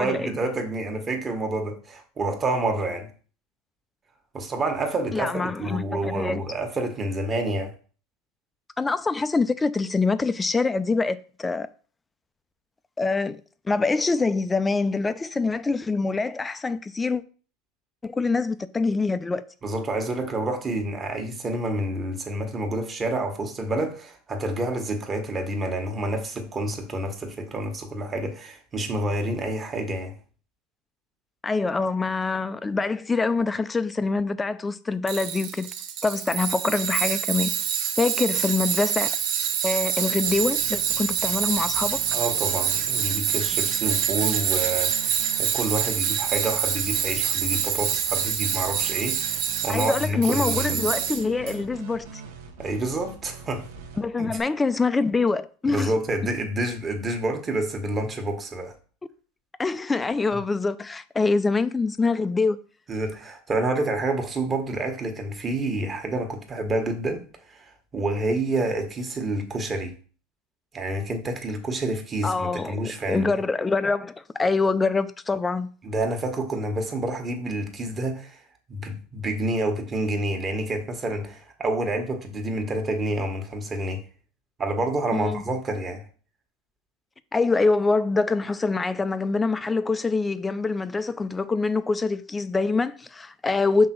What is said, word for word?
ولا ب ايه؟ تلاتة جنيه، انا فاكر الموضوع ده، ورحتها مره يعني. بس طبعا قفلت لا، ما قفلت و- ما و- فاكرهاش. وقفلت من زمان يعني. انا اصلا حاسه ان فكره السينمات اللي في الشارع دي بقت آه، ما بقتش زي زمان. دلوقتي السينمات اللي في المولات احسن كتير، وكل الناس بتتجه ليها دلوقتي. بالظبط، وعايز اقول لك لو رحتي اي سينما من السينمات اللي موجوده في الشارع او في وسط البلد، هترجع للذكريات القديمه، لان هما نفس الكونسبت ونفس الفكره ونفس كل حاجه، مش مغيرين اي حاجه يعني. ايوه، اه، ما بقالي كتير قوي ما دخلتش السينمات بتاعت وسط البلد دي وكده. طب استنى هفكرك بحاجه كمان. فاكر في المدرسه آه الغديوه اللي كنت بتعملها مع اصحابك؟ اه طبعا، نجيب كيس شيبسي وفول و... وكل واحد يجيب حاجه، وحد يجيب عيش، وحد يجيب بطاطس، حد يجيب معرفش ايه، عايزه ونقعد اقولك ان هي ناكل. موجوده دلوقتي، اللي هي الليش بارتي. اي بالظبط. بس زمان كان اسمها غديوه. بالظبط، هي الد- الديش الديش بارتي بس باللانش بوكس بقى. ايوه بالظبط. هي زمان كان اسمها غديوه. طب انا هقول لك على حاجه بخصوص برضه الاكل، كان في حاجه انا كنت بحبها جدا، وهي كيس الكشري. يعني انك انت تاكل الكشري في كيس، ما اه، تاكلوش في علبه. جر... جربته، ايوه جربته طبعا. ده انا فاكره كنا بس بروح اجيب الكيس ده ب- بجنيه او باتنين جنيه، لان كانت مثلا اول علبه بتبتدي من تلاتة جنيه او من خمسة جنيه، على برضه على ما مم. اتذكر يعني. ايوه ايوه، برضه ده كان حاصل معايا. كان جنبنا محل كشري جنب المدرسه، كنت باكل منه كشري في كيس دايما. آه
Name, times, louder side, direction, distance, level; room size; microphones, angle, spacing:
voice 1, 0.0-3.1 4.3-7.7 19.6-30.2 42.1-45.1 45.4-50.8 52.6-53.7 54.2-54.3 55.7-58.7 62.9-67.6 67.9-70.0 70.7-73.3 75.8-78.4 78.7-84.0 84.6-86.1, right 2 dB, 25° right, 1.5 m, -28 dB
voice 2, 5.1-6.4 8.8-11.7 13.0-13.4 13.7-17.2 18.0-19.5 31.4-35.7 36.0-37.5 38.0-39.1 39.6-42.0 49.7-52.2 54.0-55.9 59.6-62.6 72.2-75.7 85.1-85.4 87.3-93.9, left 3 dB, 15° left, 0.5 m, -25 dB
Tools, 35.1-51.5, right 8 dB, 65° right, 1.1 m, -26 dB
sound 1, 40.3-54.4, right 5 dB, 85° right, 1.4 m, -43 dB
6.0 x 3.7 x 6.1 m
supercardioid pair, 125°, 0 cm